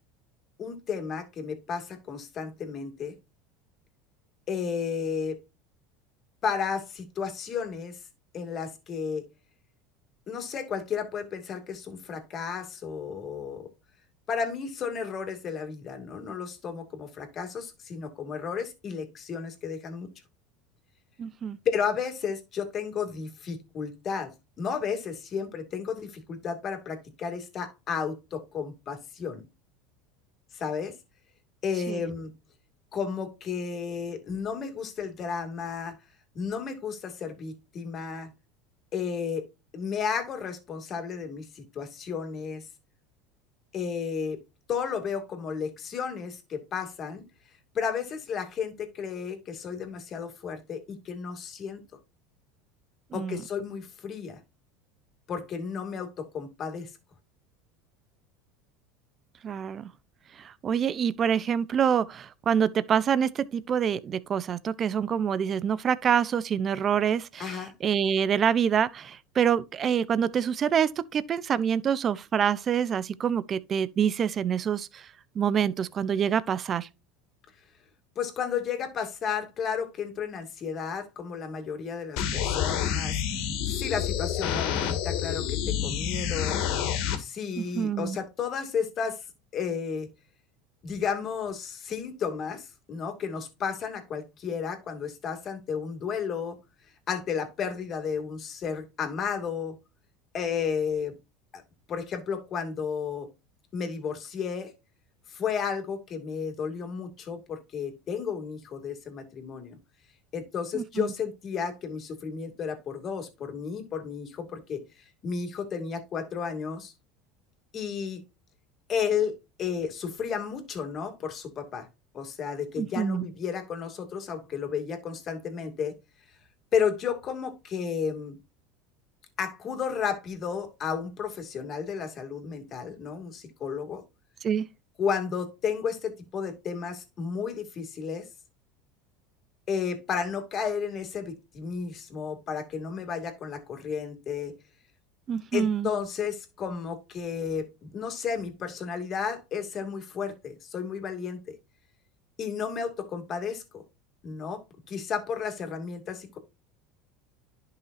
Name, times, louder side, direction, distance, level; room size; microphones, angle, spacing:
voice 1, 0.6-3.1 4.5-5.4 6.4-8.0 8.3-9.2 10.3-13.7 14.3-20.1 21.6-29.4 30.5-30.9 31.6-32.3 32.9-36.0 36.3-38.3 38.9-39.5 39.7-42.7 43.7-44.4 44.7-47.3 47.7-51.8 53.1-54.4 55.3-56.9 67.4-67.7 78.2-83.2 83.6-86.6 87.2-89.2 89.5-90.1 90.8-96.6 97.1-99.7 100.3-101.1 101.5-101.6 101.9-103.3 103.7-104.7 105.3-109.8 110.3-114.8 115.2-116.9 117.7-118.2 118.9-121.9 122.1-125.9 126.7-128.4 129.4-134.0 135.0-138.3 139.7-144.5 145.5-151.6 152.4-153.8 154.2-156.4, left 6 dB, 35° left, 2.5 m, -33 dB
voice 2, 21.2-21.6 31.9-32.0 53.1-53.4 59.4-59.9 60.6-75.0 75.4-76.9 87.6-88.2 110.7-111.1 122.8-123.3 134.4-134.7 145.3-145.9, right 8 dB, 30° right, 0.7 m, -26 dB
sound 1, 82.2-87.2, left 9 dB, 65° left, 2.2 m, -28 dB
11.0 x 5.7 x 2.6 m
supercardioid pair, 125°, 0 cm